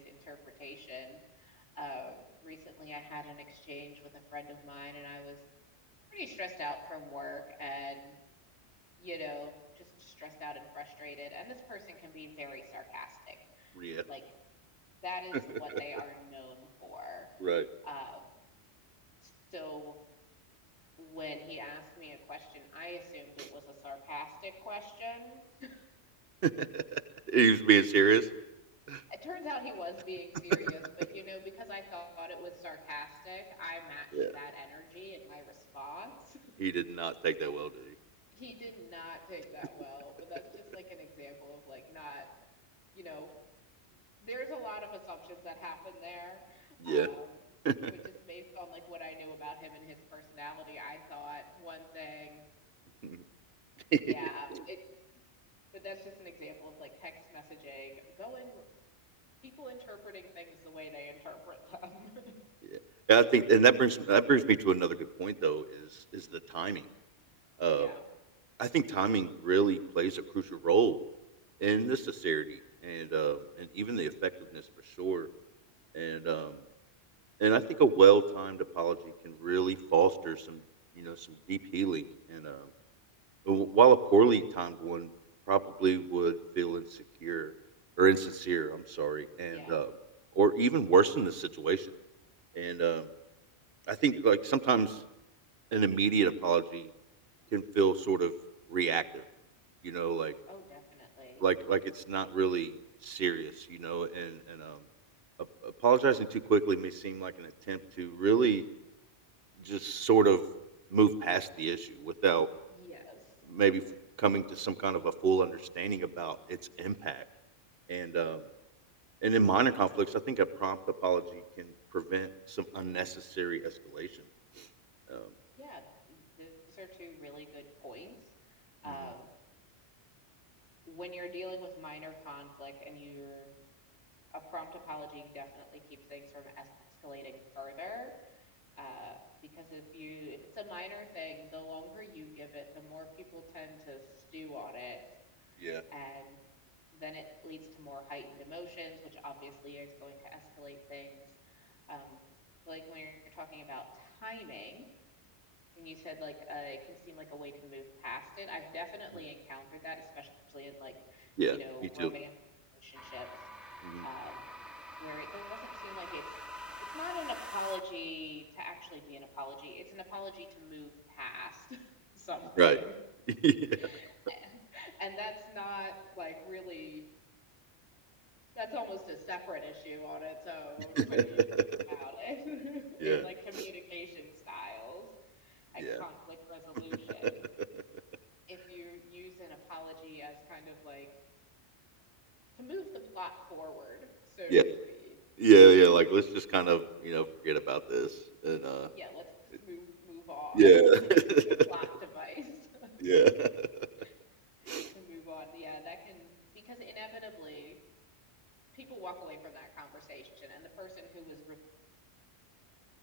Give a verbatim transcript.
interpretation. Uh, recently, I had an exchange with a friend of mine, and I was pretty stressed out from work and, you know, just stressed out and frustrated. And this person can be very sarcastic. Yeah. Like, that is what they are known for. Right. Uh, so when he asked me a question, I assumed it was a sarcastic question. He was being serious? It turns out he was being serious, but, you know, because I thought it was sarcastic, I matched yeah. that energy in my response. He did not take that well, did he? He did not take that well, but that's just like an example of, like, not, you know, there's a lot of assumptions that happen there. Yeah. Um, which is based on, like, what I knew about him and his personality. I thought one thing. Yeah. It, but that's just an example of, like, text messaging. Going, people interpreting things the way they interpret them. Yeah. Yeah, I think, and that brings that brings me to another good point, though, is is the timing. Uh, yeah. I think timing really plays a crucial role in the sincerity and uh, and even the effectiveness, for sure. And um, and I think a well-timed apology can really foster some, you know, some deep healing. And uh, while a poorly timed one probably would feel insecure or insincere, I'm sorry, and yeah. uh, or even worsen the situation. And uh, I think, like, sometimes an immediate apology can feel sort of reactive, you know, like oh, definitely. like like it's not really serious, you know, and and um, apologizing too quickly may seem like an attempt to really just sort of move past the issue without yes. maybe coming to some kind of a full understanding about its impact. And uh, and in minor conflicts, I think a prompt apology can prevent some unnecessary escalation. Um, yeah, those are two really good points. Um, when you're dealing with minor conflict and you're, a prompt apology definitely keeps things from escalating further. Uh, because if you, if it's a minor thing, the longer you give it, the more people tend to stew on it. Yeah. And then it leads to more heightened emotions, which obviously is going to escalate things. Um, like when you're talking about timing, when you said, like, uh, it can seem like a way to move past it, I've definitely encountered that, especially in, like, yeah, you know, romantic relationships, mm-hmm. um, where it doesn't seem like it's, it's not an apology to actually be an apology, it's an apology to move past something. Right. Yeah. And that's not, like, really, that's almost a separate issue on its own when you think about it. Yeah. In, like, communication styles and yeah. conflict resolution. If you use an apology as kind of like, to move the plot forward, so yeah. to speak. Yeah, yeah, like, let's just kind of, you know, forget about this. And, uh, yeah, let's just move, move on. Yeah. Plot device. Yeah. Because inevitably, people walk away from that conversation, and the person who was re-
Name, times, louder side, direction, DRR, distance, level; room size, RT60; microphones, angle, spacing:
voice 1, 0.0-4.0 4.3-5.4 6.1-8.2 9.0-13.8 14.1-14.2 15.0-17.3 17.8-18.2 19.2-20.0 21.0-25.8 27.5-27.6 29.1-36.4 38.3-42.3 42.9-43.3 44.2-47.4 47.9-52.4 54.0-54.8 55.7-58.7 59.4-62.2 67.7-68.0 89.5-89.8 100.5-101.4 112.7-113.5 125.6-128.2 128.5-129.3 130.9-133.5 134.3-136.7 137.0-138.5 138.8-139.2 139.5-145.0 145.9-146.4 146.9-151.2 151.5-152.2 152.7-154.9 155.8-162.3 162.8-163.3 163.5-164.4 165.0-166.4 166.8-172.9 173.8-177.0 178.5-185.1 185.3-187.4 188.5-191.1 192.6-195.2 198.9-199.3 199.6-201.1 201.7-202.9 204.0-204.1 204.6-207.8 208.7-211.6, left 1 dB, 75° left, 2 dB, 4.5 m, -45 dB
voice 2, 26.4-27.0 27.3-28.3 28.9-29.0 34.1-34.3 36.6-37.9 46.8-47.1 47.6-47.9 53.0-53.2 53.9-54.0 63.1-66.3 66.5-66.8 67.6-67.9 68.6-71.0 71.6-74.6 75.0-75.3 75.9-76.6 77.4-79.0 79.2-80.6 81.0-82.0 82.3-82.7 83.5-85.1 85.5-86.8 87.2-87.5 88.0-89.9 90.4-91.9 92.5-93.1 93.9-95.0 95.7-96.9 97.5-98.3 98.7-99.2 99.8-100.3 101.4-102.8 103.0-104.8 105.6-108.6 109.7-110.4 110.9-112.5 113.5-113.8 114.2-117.2 117.9-118.4 119.2-121.2 121.6-124.1 125.1-125.3 145.6-145.8 161.4-161.6 162.0-162.1 163.8-164.0 172.6-172.8 173.4-173.6 181.0-181.2 181.5-181.6 183.0-183.2 185.8-186.0 187.7-187.8 194.5-194.6 195.4-198.2 198.4-198.9 200.5-201.4 203.0-203.7 204.7-204.9, right 6 dB, 60° right, 13 dB, 1.4 m, -27 dB
sound 1, 162.9-168.1, equal, ahead, 2.2 m, -46 dB
29.5 x 20.5 x 9.6 m, 0.89 s
omnidirectional pair, 1.2 m